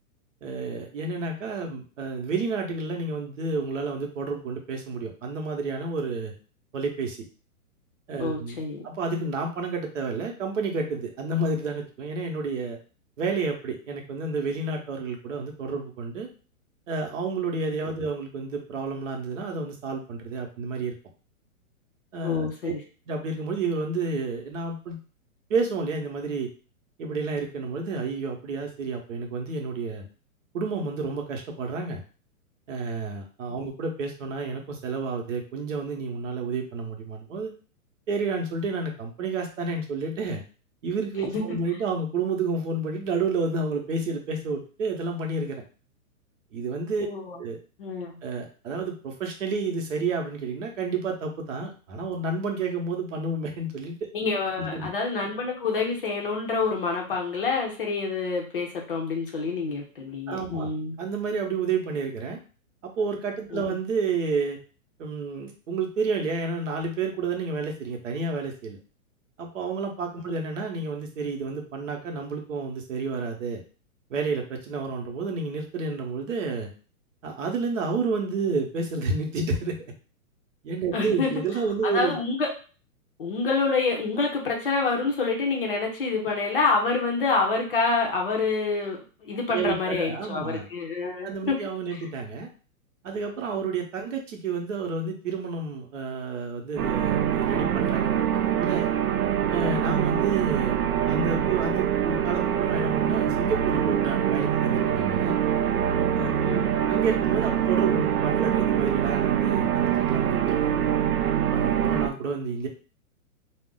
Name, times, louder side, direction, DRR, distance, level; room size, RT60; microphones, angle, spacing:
voice 1, 0.4-6.3 6.7-7.2 8.1-8.6 8.8-12.8 13.2-16.3 16.9-20.9 22.1-22.7 23.1-25.0 25.5-26.5 27.0-30.0 30.5-32.0 32.7-37.5 38.1-40.4 40.8-45.6 46.5-47.1 47.4-47.6 48.2-54.0 54.6-54.9 60.3-60.7 61.0-62.4 63.0-64.6 65.0-68.8 69.4-73.6 74.1-76.7 77.2-79.8 80.6-82.2 89.5-90.7 91.2-92.5 93.0-98.9 99.5-105.4 106.1-106.6 106.9-110.9 111.5-112.7, right 4 dB, 60° right, 3 dB, 0.8 m, -30 dB
voice 2, 8.2-8.8 22.2-22.8 33.5-33.6 41.3-41.4 47.0-47.4 47.8-48.2 54.1-61.0 63.5-63.6 80.9-81.3 81.8-82.5 83.2-91.6 91.9-92.0 106.4-106.7, left 4 dB, 40° left, 1 dB, 0.5 m, -27 dB
sound 1, 96.8-112.1, right 10 dB, 80° right, 0.5 m, -24 dB
2.4 x 2.1 x 3.7 m, 0.37 s
hypercardioid pair, 165°, 44 cm